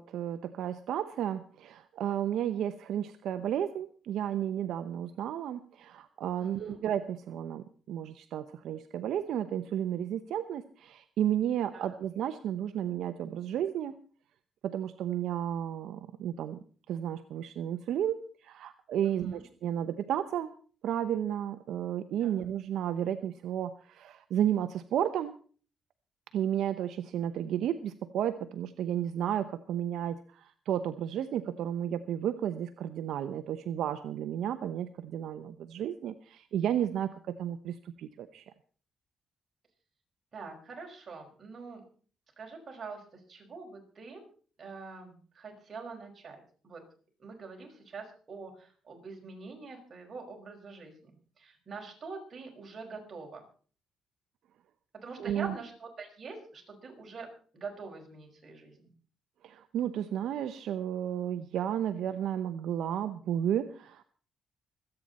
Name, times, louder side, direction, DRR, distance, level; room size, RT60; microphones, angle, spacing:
voice 1, 0.0-14.0 14.6-16.6 16.9-20.6 20.8-25.3 26.3-38.4 55.2-55.5 59.4-64.0, right 10 dB, 75° right, 10 dB, 0.8 m, -32 dB
voice 2, 6.4-6.8 11.7-11.9 19.0-19.4 22.2-22.3 40.3-41.8 42.4-44.2 44.6-46.8 47.2-51.1 51.4-53.4 55.0-57.3 57.5-58.9, right 4 dB, 40° right, 1 dB, 5.5 m, -45 dB
25.5 x 8.9 x 4.2 m, 0.43 s
cardioid pair, 90°, 0 cm